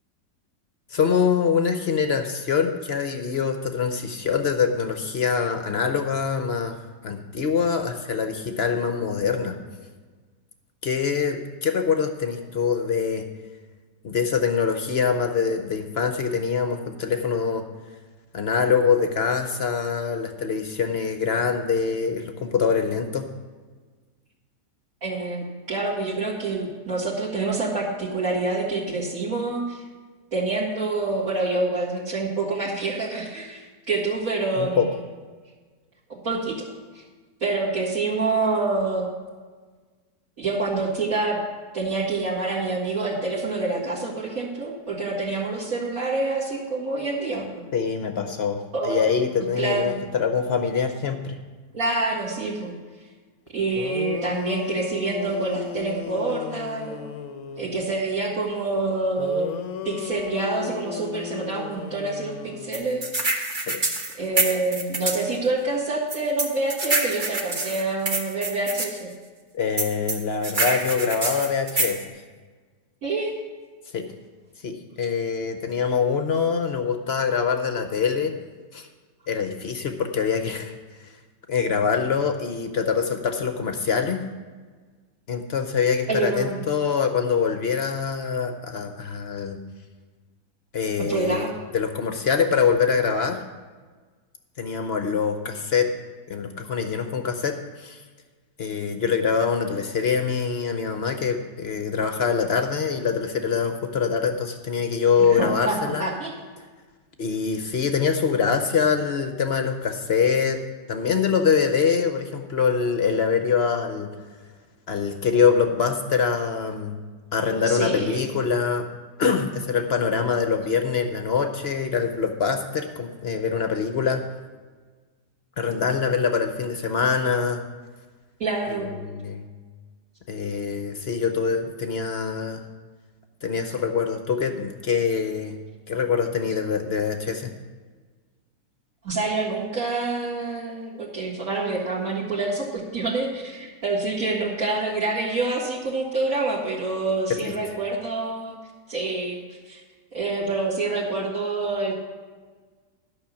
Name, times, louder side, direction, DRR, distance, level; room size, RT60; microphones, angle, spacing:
voice 1, 0.9-6.8 7.0-9.5 10.8-13.3 14.0-17.6 18.3-23.3 34.6-34.9 47.7-51.4 63.7-63.8 69.5-72.2 73.9-74.1 74.6-78.3 78.7-78.9 79.3-80.7 81.5-84.2 85.3-89.6 90.7-93.4 94.6-95.9 96.3-98.0 98.6-106.0 107.2-110.6 110.9-114.1 114.9-117.0 117.3-118.8 119.2-124.2 125.6-127.6 129.0-129.4 130.3-132.6 133.4-135.6 135.9-137.5 147.4-147.5, left 6 dB, 50° left, 6 dB, 0.8 m, -24 dB
voice 2, 25.0-29.8 30.3-34.9 36.1-36.7 36.9-37.0 37.4-39.1 40.4-41.4 41.7-47.6 48.7-50.0 51.7-52.7 53.5-57.0 57.6-59.5 59.8-63.0 64.2-69.1 73.0-73.3 86.1-86.6 91.0-91.5 105.2-106.3 117.4-118.2 128.4-128.9 139.0-148.6 148.9-149.4 149.7-149.8 150.1-152.0, right 3 dB, 55° right, -9 dB, 2.2 m, -27 dB
sound 1, 53.5-53.6 53.8-57.9 59.2-63.2, left 8 dB, 65° left, 1.0 m, -35 dB
sound 2, 62.7-65.2 66.1-68.9 69.8-72.0, right 3 dB, 35° right, 1.1 m, -26 dB
12.0 x 6.1 x 7.0 m, 1.4 s
omnidirectional pair, 1.8 m